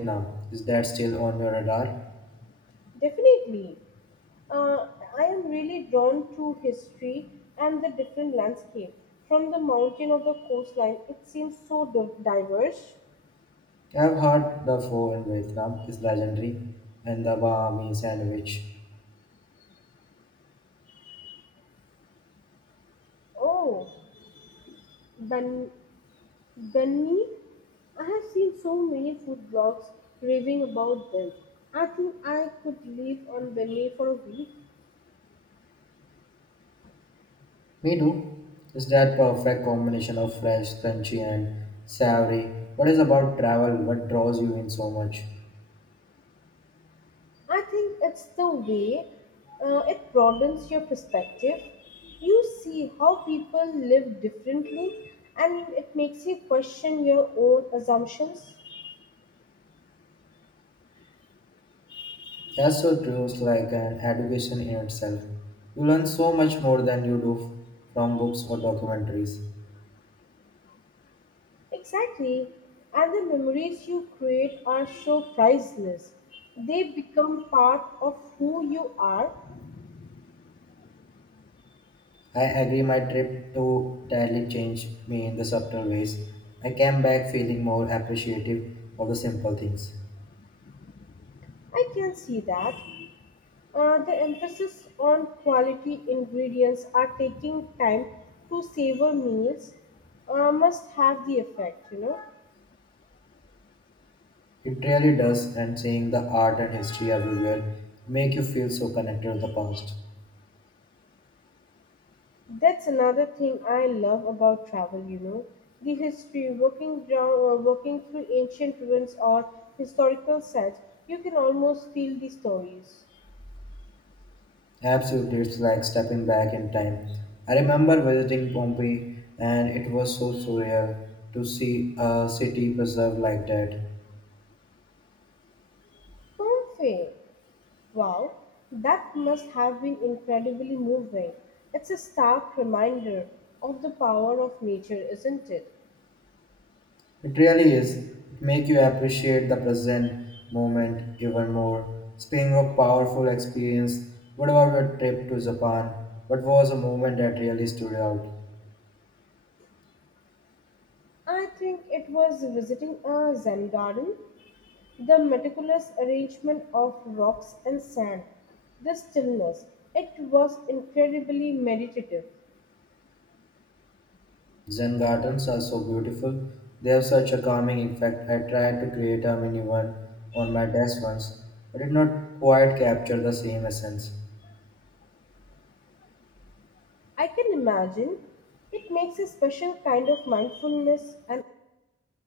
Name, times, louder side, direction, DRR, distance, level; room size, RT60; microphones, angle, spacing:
voice 1, 0.0-1.9 13.9-16.6 17.0-18.6 37.8-38.2 38.7-41.5 41.9-45.2 58.7-58.9 61.9-65.2 65.8-67.5 67.9-69.4 76.3-76.4 82.3-86.2 86.6-88.6 89.0-89.9 102.1-102.2 104.6-107.7 108.1-109.8 124.8-127.0 127.5-129.1 129.4-131.0 131.3-133.7 147.2-148.0 148.4-150.2 150.5-151.9 152.3-154.0 154.4-156.0 156.3-158.2 174.7-176.5 176.8-180.0 180.3-181.3 181.7-182.1 182.4-184.1, left 1 dB, 25° left, 1 dB, 1.9 m, -24 dB
voice 2, 3.0-3.8 4.5-7.3 7.6-8.9 9.3-11.0 11.3-12.9 21.1-21.4 23.3-25.7 26.6-27.3 28.0-29.8 30.2-31.3 31.7-34.5 40.2-40.4 47.5-49.0 49.6-58.5 71.7-72.5 72.9-76.0 76.6-79.9 91.7-93.1 93.7-98.1 98.5-99.7 100.3-102.2 109.4-109.8 112.5-115.4 115.8-119.5 119.8-120.7 121.1-123.0 136.4-137.1 137.9-138.3 138.7-141.3 141.7-143.3 143.6-145.6 150.3-150.4 151.2-151.3 161.3-164.2 164.6-164.7 165.0-168.2 168.8-169.5 169.9-172.2 180.3-180.6 187.2-188.2 188.7-191.4, left 5 dB, 40° left, 11 dB, 0.4 m, -25 dB
23.0 x 8.9 x 6.5 m, 1.1 s
head